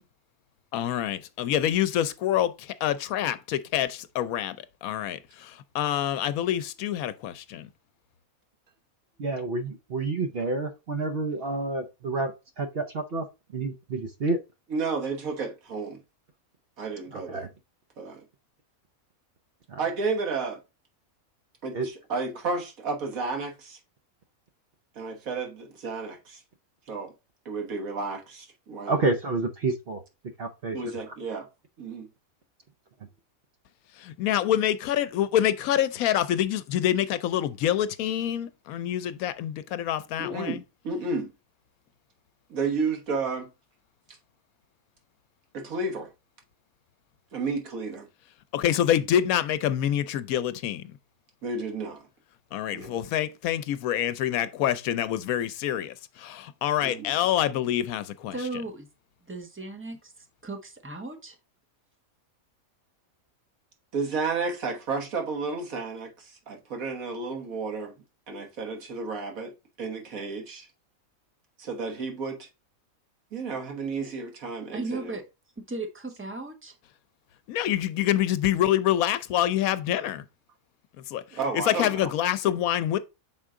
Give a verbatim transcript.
All right. Um, yeah, they used a squirrel ca- uh, trap to catch a rabbit. All right. Um, I believe Stu had a question. Yeah, were you were you there whenever uh, the rabbit's head got chopped off? Did you, did you see it? No, they took it home. I didn't go okay. there for that. Right. I gave it a. It, I crushed up a Xanax, and I fed it the Xanax, so it would be relaxed. When okay, so it was a peaceful decapitation. Was it? Yeah. Mm-hmm. Now, when they cut it, when they cut its head off, did they just did they make like a little guillotine and use it that and to cut it off that Mm-mm. way? Mm-mm. They used uh, a cleaver, a meat cleaver. Okay, so they did not make a miniature guillotine. They did not. All right. Well, thank thank you for answering that question. That was very serious. All right, Elle, I believe, has a question. So the Xanax cooks out? The Xanax, I crushed up a little Xanax, I put it in a little water, and I fed it to the rabbit in the cage so that he would, you know, have an easier time exiting. I know, but did it cook out? No, you're, you're going to be just be really relaxed while you have dinner. It's like oh, it's like having know. a glass of wine with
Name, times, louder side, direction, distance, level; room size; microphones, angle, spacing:
voice 1, 0.7-4.6 4.8-7.7 34.0-40.6 48.5-50.8 52.5-58.3 77.5-80.2 81.1-81.2 81.7-83.0, left 11 dB, 80° left, 1.0 m, -26 dB
voice 2, 9.2-13.3 13.5-14.4 17.1-17.5 19.7-19.8 21.7-21.9 28.9-30.0 30.4-30.8, right 3 dB, 50° right, 0.8 m, -29 dB
voice 3, 14.7-16.0 16.8-17.5 18.0-18.2 19.8-20.6 21.6-23.8 25.0-26.4 26.9-27.1 27.5-29.0 30.7-31.5 31.8-32.1 40.2-41.3 42.5-43.5 45.5-46.1 47.3-48.1 51.4-52.0 52.7-53.0 56.8-57.1 63.9-67.9 68.3-69.5 69.8-70.7 71.6-72.5 73.3-75.2 81.3-82.1 82.5-82.6, right 4 dB, 75° right, 1.7 m, -32 dB
voice 4, 58.3-58.9 59.3-60.1 60.4-61.4 74.7-75.2 75.7-76.7, right 2 dB, 10° right, 0.8 m, -36 dB
6.1 x 4.5 x 3.6 m
omnidirectional pair, 1.5 m